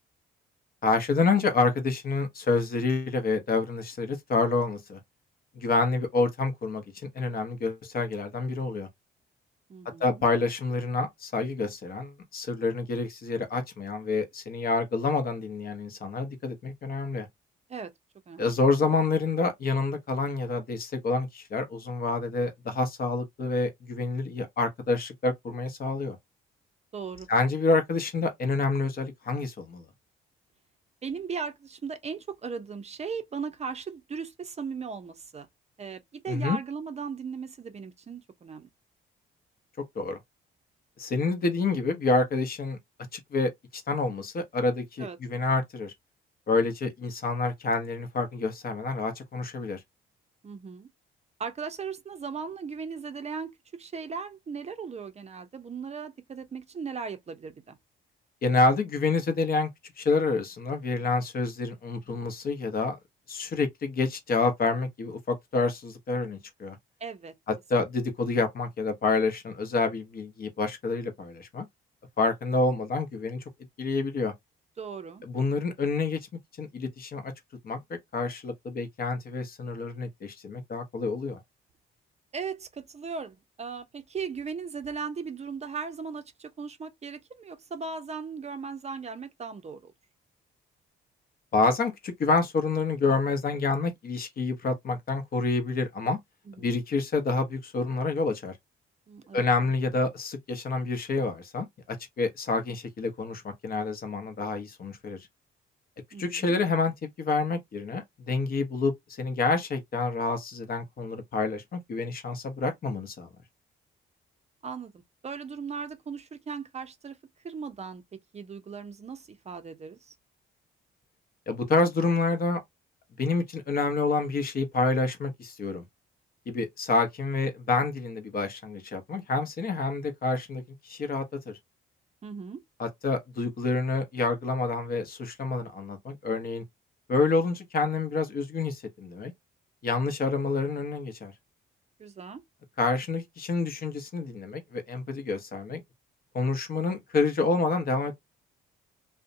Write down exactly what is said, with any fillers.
Her şeyden önce arkadaşının sözleriyle ve davranışlarıyla tutarlı olması, güvenli bir ortam kurmak için en önemli göstergelerden biri oluyor. Hı Hatta hı. paylaşımlarına saygı gösteren, sırlarını gereksiz yere açmayan ve seni yargılamadan dinleyen insanlara dikkat etmek önemli. Evet, çok Ya, önemli. zor zamanlarında yanında kalan ya da destek olan kişiler uzun vadede daha sağlıklı ve güvenilir ya arkadaşlıklar kurmayı sağlıyor. Doğru. Sence bir arkadaşında en önemli özellik hangisi olmalı? Benim bir arkadaşımda en çok aradığım şey bana karşı dürüst ve samimi olması. Eee, bir de Hı hı. yargılamadan dinlemesi de benim için çok önemli. Çok doğru. Senin de dediğin gibi bir arkadaşın açık ve içten olması aradaki Evet, güveni artırır. Böylece insanlar kendilerini farklı göstermeden rahatça konuşabilir. hı hı. Arkadaşlar arasında zamanla güveni zedeleyen küçük şeyler neler oluyor genelde? Bunlara dikkat etmek için neler yapılabilir bir de? Genelde güveni zedeleyen küçük şeyler arasında verilen sözlerin unutulması ya da sürekli geç cevap vermek gibi ufak tutarsızlıklar öne çıkıyor. Evet, Hatta kesinlikle. dedikodu yapmak ya da paylaşılan özel bir bilgiyi başkalarıyla paylaşmak farkında olmadan güveni çok etkileyebiliyor. Doğru. Bunların önüne geçmek için iletişimi açık tutmak ve karşılıklı beklenti ve sınırları netleştirmek daha kolay oluyor. Evet, katılıyorum. Aaa, peki güvenin zedelendiği bir durumda her zaman açıkça konuşmak gerekir mi yoksa bazen görmezden gelmek daha mı doğru olur? Bazen küçük güven sorunlarını görmezden gelmek ilişkiyi yıpratmaktan koruyabilir ama Hı hı. birikirse daha büyük sorunlara yol açar. Hımm, evet. Önemli ya da sık yaşanan bir şey varsa açık ve sakin şekilde konuşmak genelde zamanla daha iyi sonuç verir. E, Hı Küçük hı. şeylere hemen tepki vermek yerine dengeyi bulup seni gerçekten rahatsız eden konuları paylaşmak güveni şansa bırakmamanı sağlar. Anladım. Böyle durumlarda konuşurken karşı tarafı kırmadan peki duygularımızı nasıl ifade ederiz? Ya, bu tarz durumlarda "Benim için önemli olan bir şeyi paylaşmak istiyorum." gibi sakin ve ben dilinde bir başlangıç yapmak hem seni hem de karşındaki kişiyi rahatlatır. Hı hı. Hatta duygularını yargılamadan ve suçlamadan anlatmak, örneğin, "Böyle olunca kendimi biraz üzgün hissettim." demek, yanlış aramaların önüne geçer. Güzel. Karşındaki kişinin düşüncesini dinlemek ve empati göstermek konuşmanın kırıcı olmadan devam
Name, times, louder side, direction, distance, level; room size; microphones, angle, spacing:
voice 1, 0.8-5.0 5.6-8.9 10.0-17.3 18.4-26.2 27.3-29.8 36.3-36.6 40.0-40.2 41.0-42.8 43.1-45.9 46.5-49.8 58.4-59.7 60.0-63.0 63.3-66.8 67.5-71.7 72.2-73.4 73.8-74.3 75.3-76.2 76.6-77.3 77.6-81.4 91.5-96.2 96.6-98.5 99.3-105.2 106.2-113.3 121.5-122.6 123.2-125.8 126.5-131.6 132.8-136.6 137.1-139.3 139.8-141.3 142.8-145.8 146.3-148.2, left 3 dB, 50° left, 0.8 m, -28 dB
voice 2, 9.7-10.2 17.7-17.9 18.3-18.5 26.9-27.3 31.0-35.5 35.8-38.7 45.0-45.2 50.4-50.9 51.4-57.8 67.0-67.3 74.8-75.2 82.3-89.9 96.5-96.8 99.1-99.7 106.1-106.5 114.6-117.2 117.4-118.0 118.3-120.1 132.2-132.6 142.0-142.4, right 5 dB, 35° right, 0.5 m, -37 dB
2.6 x 2.1 x 2.5 m
cardioid pair, 90°, 20 cm